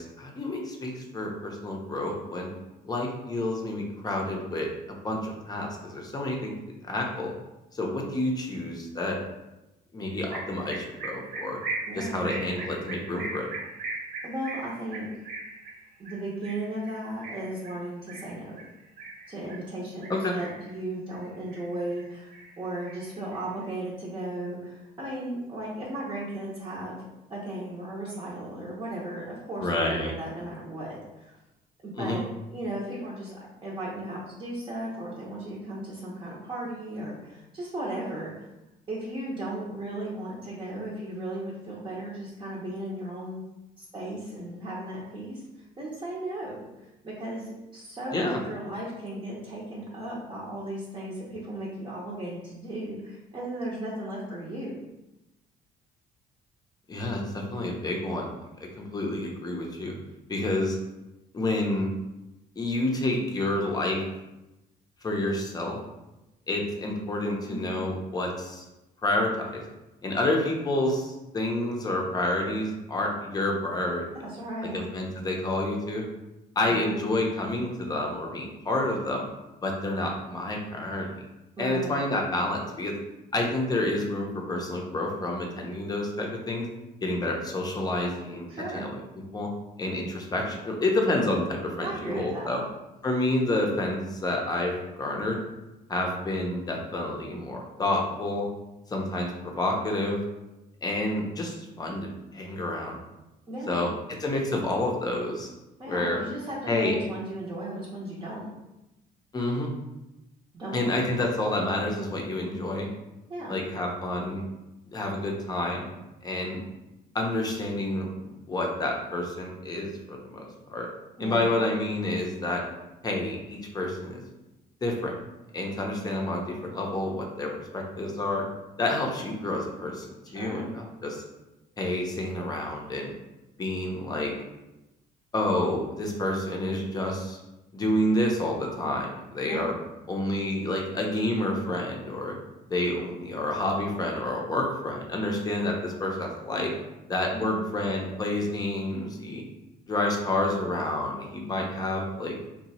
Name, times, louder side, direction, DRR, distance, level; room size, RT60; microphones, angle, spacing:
voice 1, 0.0-2.5 2.8-4.7 5.0-6.5 6.8-7.3 7.7-9.2 9.9-11.6 11.9-13.5 20.1-20.3 29.6-30.1 31.9-32.2 48.1-48.4 56.9-58.3 58.6-59.9 60.3-60.8 61.3-61.9 62.6-64.0 65.0-65.8 66.5-68.6 69.0-69.6 70.0-74.1 74.7-76.0 76.6-79.3 79.6-81.2 81.6-82.9 83.3-86.7 87.0-89.0 89.3-89.5 89.8-92.6 93.0-95.4 95.9-98.5 98.9-100.2 100.8-103.0 103.7-103.9 104.2-105.5 105.8-106.2 106.7-107.0 109.3-109.7 110.7-112.9 113.5-114.4 114.9-115.9 116.2-116.6 117.1-120.9 121.2-122.6 123.0-124.2 124.8-125.1 125.5-128.4 128.8-131.2 131.8-133.2 133.6-134.3 135.3-137.4 137.7-139.7 140.1-142.3 142.7-146.7 147.1-149.4 149.9-152.4, left 1 dB, 25° left, 0 dB, 0.7 m, -29 dB
sound 1, 10.3-19.7 20.0-20.7 21.1-22.0 22.3-23.7, right 3 dB, 60° right, 0.8 m, -39 dB
voice 2, 11.9-12.3 14.2-15.1 16.0-18.6 19.3-27.0 27.3-31.4 31.8-38.3 38.9-43.4 43.8-45.4 45.8-54.8 67.4-67.8 74.1-74.8 76.7-77.0 81.6-82.1 88.5-88.9 91.8-92.6 103.5-103.8 105.8-108.5 110.5-111.3 113.3-113.6 121.2-121.6 130.3-130.7 139.5-139.7 147.3-147.7, right 1 dB, 25° right, -6 dB, 0.8 m, -36 dB
2.8 x 2.3 x 4.1 m, 0.97 s
cardioid pair, 110°, 17 cm